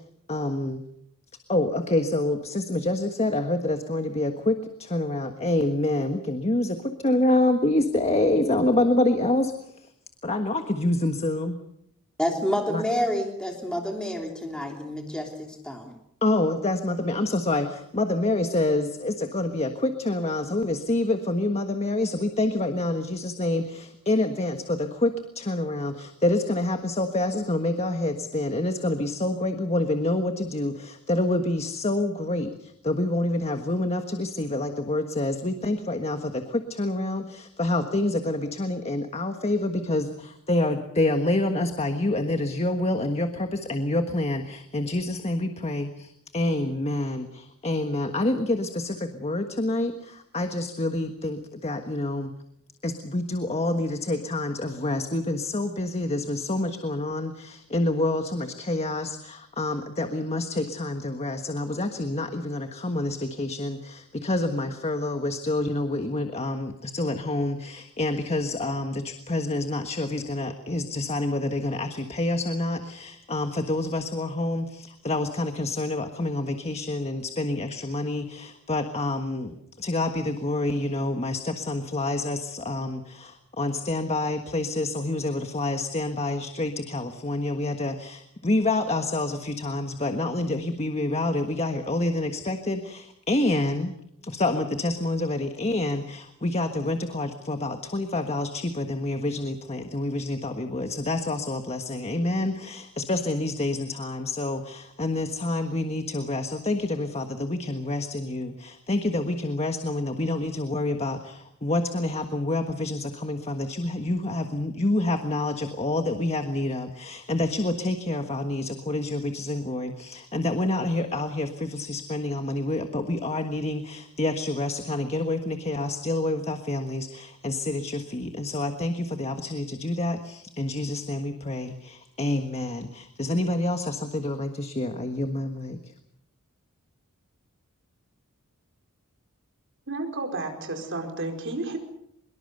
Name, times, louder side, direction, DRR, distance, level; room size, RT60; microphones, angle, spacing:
voice 1, 0.3-0.8 1.5-6.8 7.0-9.9 10.2-11.5 12.7-12.8 16.2-52.3 52.8-93.9 94.2-135.9, left 2 dB, 30° left, 7 dB, 1.5 m, -27 dB
voice 2, 12.2-15.9, equal, 5° left, 2 dB, 3.2 m, -28 dB
voice 3, 139.9-141.8, right 2 dB, 60° right, 4 dB, 4.7 m, -31 dB
24.0 x 22.5 x 6.7 m, 0.73 s
head